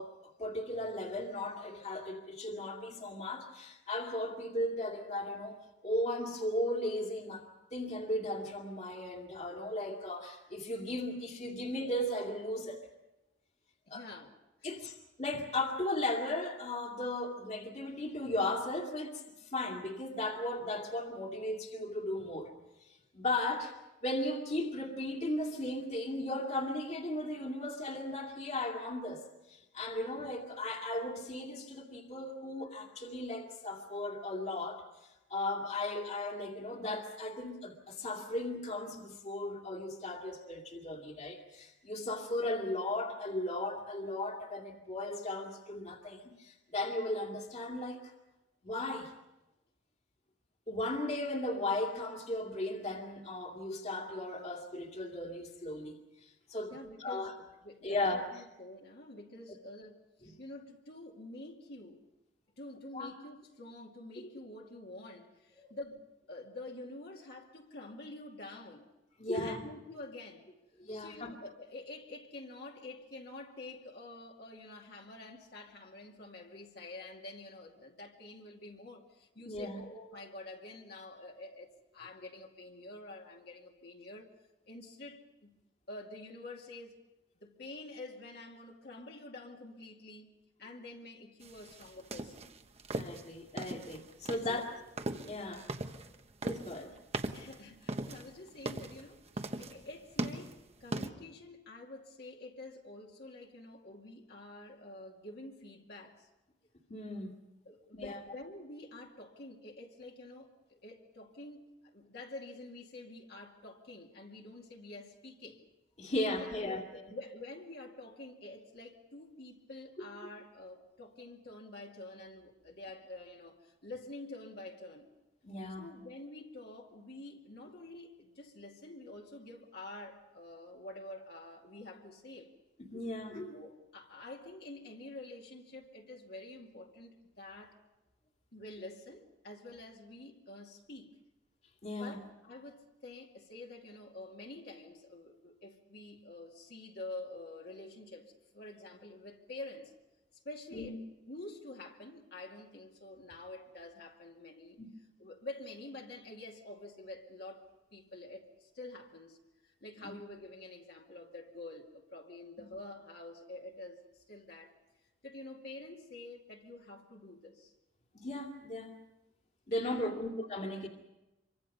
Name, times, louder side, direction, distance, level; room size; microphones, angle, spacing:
voice 1, 0.0-12.9 13.9-14.1 14.6-22.5 22.8-48.1 48.6-49.1 50.7-57.3 57.8-58.2 60.2-60.3 62.9-63.1 64.2-64.3 65.6-65.8 69.2-69.6 70.8-71.4 79.5-79.8 92.9-94.7 95.3-95.7 96.4-96.9 106.9-107.4 107.9-108.2 116.0-117.1 125.4-125.8 132.8-133.5 141.8-142.2 150.7-151.0 154.8-154.9 160.0-160.1 168.1-169.0 169.7-170.9, left 1 dB, 40° left, 2.3 m, -36 dB
voice 2, 13.9-14.3 14.6-14.8 56.7-60.0 60.4-62.0 62.6-66.0 66.3-68.9 69.3-70.5 71.0-84.3 84.7-85.5 85.9-87.1 87.4-90.3 90.6-92.5 94.5-94.6 96.8-96.9 97.3-106.3 107.6-115.6 116.4-125.1 125.8-132.5 133.5-137.8 138.5-141.1 142.0-149.9 150.4-151.0 151.3-154.8 155.2-159.4 159.6-164.7 165.2-167.7 169.8-170.2, left 2 dB, 65° left, 2.5 m, -48 dB
sound 1, 91.4-101.1, right 2 dB, 35° right, 1.2 m, -39 dB
26.5 x 24.0 x 5.5 m
head